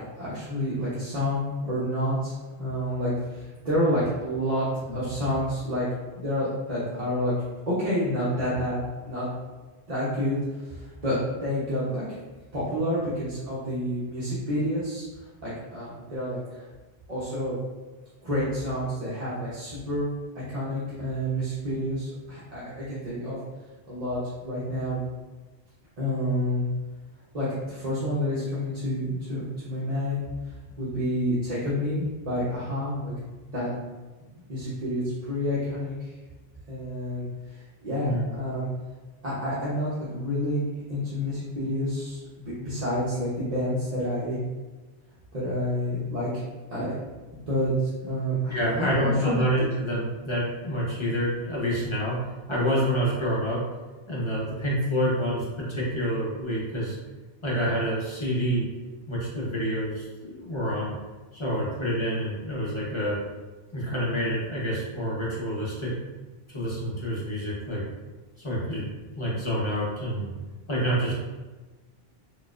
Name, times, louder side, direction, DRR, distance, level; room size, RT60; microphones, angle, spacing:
voice 1, 0.2-2.3 2.6-4.6 4.9-5.9 6.1-7.3 7.7-8.8 9.1-9.3 9.9-10.4 10.6-12.0 12.5-15.0 15.4-16.7 17.1-17.6 18.2-20.1 20.5-23.4 23.9-25.0 26.0-26.7 27.3-30.2 30.8-33.1 33.5-33.7 34.5-35.0 35.3-36.1 36.7-38.7 39.2-40.6 40.9-42.2 42.6-44.4 45.3-46.4 46.7-46.9 47.5-49.4, equal, 40° right, -10 dB, 0.8 m, -29 dB
voice 2, 48.5-52.2 52.5-53.6 54.1-57.0 57.4-58.6 59.1-60.9 61.3-63.2 63.7-65.9 66.5-67.8 68.4-68.8 69.2-70.3 70.7-71.1, equal, 30° left, -6 dB, 0.8 m, -27 dB
4.3 x 2.3 x 2.4 m, 1.3 s
omnidirectional pair, 1.1 m